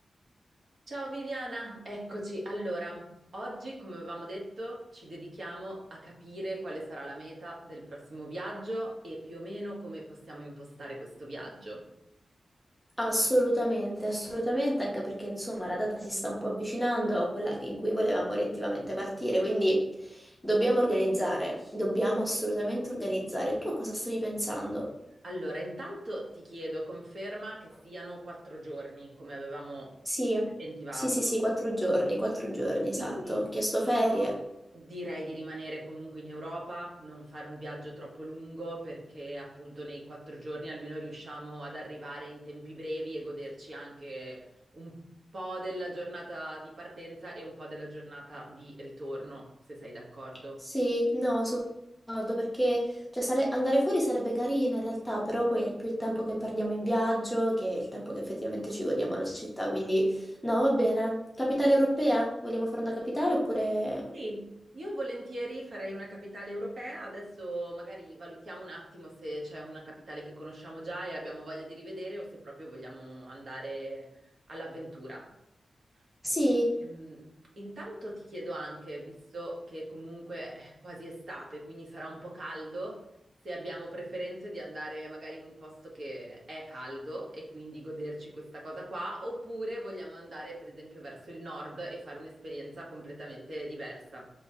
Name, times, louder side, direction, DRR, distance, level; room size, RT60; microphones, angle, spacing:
voice 1, 0.9-11.9 25.2-30.0 30.6-31.3 33.0-33.5 33.8-34.2 34.7-44.5 44.7-50.6 64.1-74.2 74.5-75.3 76.8-77.3 77.6-83.0 83.4-94.3, right 1 dB, 50° right, -2 dB, 1.1 m, -40 dB
voice 2, 13.0-24.9 30.1-30.5 31.0-34.3 50.6-51.6 52.1-64.1 76.2-76.8, equal, 5° left, -3 dB, 0.8 m, -29 dB
6.4 x 3.1 x 2.7 m, 0.86 s
wide cardioid pair, 165°, 0 cm